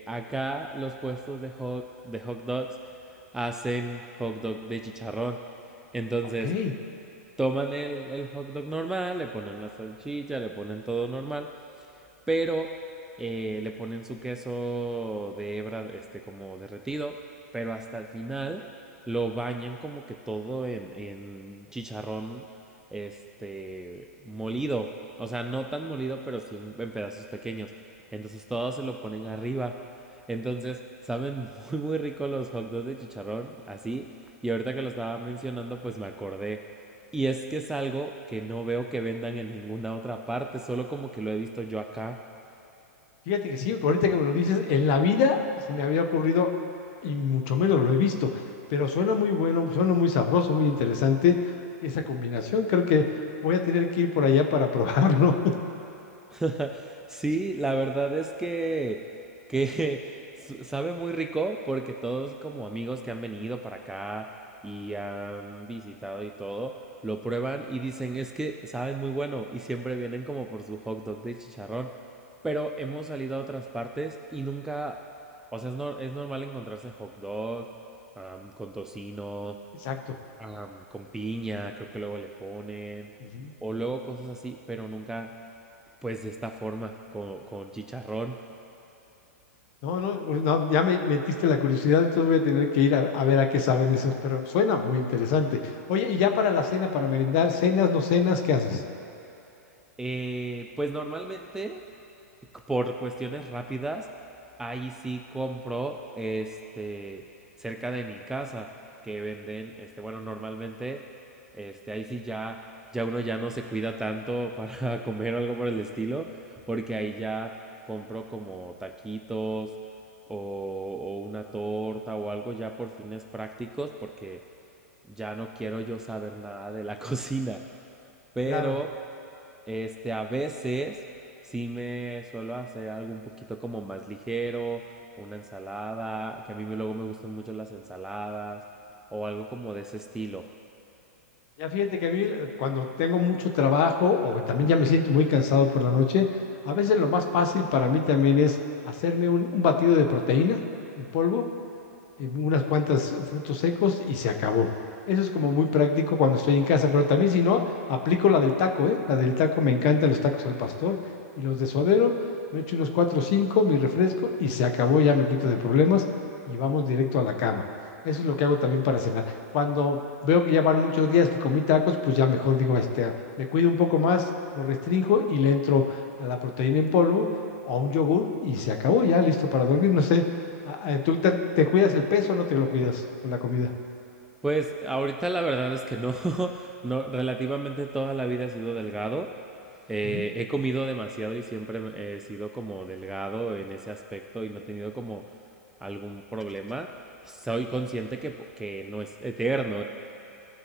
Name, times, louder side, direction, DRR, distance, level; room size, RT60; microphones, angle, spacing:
voice 1, 0.1-2.8 3.3-5.4 5.9-6.5 7.4-11.5 12.3-12.7 13.2-17.2 17.5-18.6 19.1-22.4 22.9-24.9 25.2-27.7 28.1-29.7 30.3-34.1 34.4-36.6 37.1-42.2 56.3-59.0 59.5-64.3 64.6-72.0 72.4-75.0 75.5-77.7 78.2-79.6 80.4-83.1 83.6-85.3 86.0-88.4 100.0-101.8 102.7-104.1 104.6-107.2 107.6-108.7 109.0-111.0 111.5-112.6 112.9-116.4 116.7-117.6 117.9-119.7 120.3-124.4 125.1-127.6 128.4-128.9 129.7-131.0 131.4-134.9 135.2-138.6 139.1-140.5 184.4-189.3 189.9-195.2 195.8-196.9 197.2-199.8, right 2 dB, 5° right, 4 dB, 0.5 m, -32 dB
voice 2, 43.3-46.5 47.0-48.3 48.7-51.4 51.8-53.0 53.4-55.5 79.8-80.0 83.2-83.5 89.8-95.6 95.9-98.8 128.5-128.7 141.6-146.3 146.6-148.6 148.8-150.6 151.0-151.5 152.2-154.7 155.1-157.6 157.9-161.0 161.4-162.1 162.5-166.0 166.5-167.6 168.0-169.2 169.5-174.2 174.5-177.3 177.6-180.2 180.6-183.7 190.1-190.2, left 5 dB, 45° left, 6 dB, 1.0 m, -23 dB
18.0 x 6.4 x 3.1 m, 3.0 s
hypercardioid pair, 110°, 9 cm